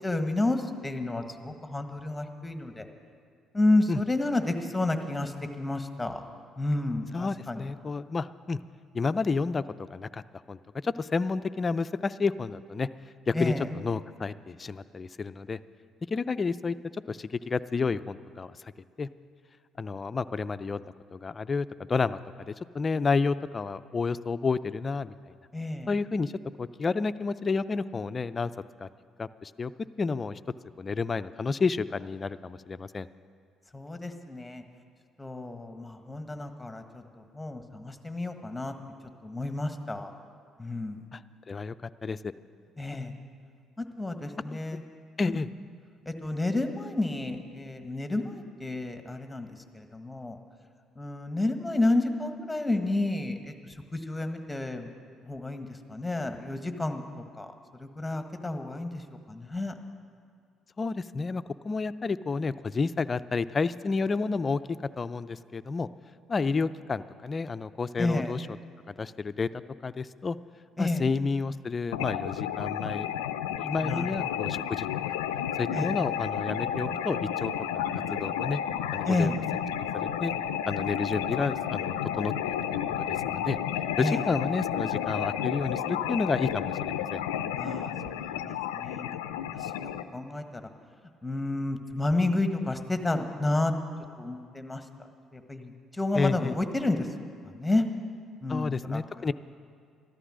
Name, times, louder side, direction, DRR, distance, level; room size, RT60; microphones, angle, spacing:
voice 1, 0.0-2.8 3.5-6.2 6.6-7.6 13.3-13.7 25.5-25.9 33.7-34.6 35.2-38.7 39.2-40.1 40.6-41.0 42.8-43.1 43.8-44.8 45.3-45.4 46.0-49.5 49.7-50.4 51.0-54.9 55.3-57.0 57.4-57.5 57.8-59.7 68.0-68.3 70.8-71.0 73.8-74.1 74.4-74.5 75.7-75.9 79.0-79.3 84.0-84.3 87.6-87.9 88.3-89.2 89.5-90.4 91.2-93.7 94.2-94.8 95.3-97.1 97.6-97.8 98.4-99.3, left 2 dB, 15° left, 7 dB, 1.4 m, -30 dB
voice 2, 7.1-8.6 8.9-9.6 9.9-10.2 10.5-12.9 13.3-15.6 16.1-16.8 17.1-18.5 19.0-19.1 19.8-20.8 21.1-25.1 25.9-26.3 26.6-28.5 28.8-28.9 29.2-29.7 30.0-30.4 30.8-33.1 41.1-41.2 41.5-41.7 42.0-42.3 44.5-44.6 45.2-45.5 60.8-65.9 66.3-68.5 68.9-70.4 70.8-73.1 73.5-74.9 75.6-78.6 78.9-79.3 79.9-80.3 80.6-82.8 83.1-83.6 84.0-87.2 96.1-96.5 98.5-99.3, left 4 dB, 35° left, 14 dB, 0.5 m, -30 dB
sound 1, 71.9-90.0, left 9 dB, 90° left, 0.5 m, -32 dB
13.5 x 13.0 x 6.3 m, 2.3 s
hypercardioid pair, 55°, 0 cm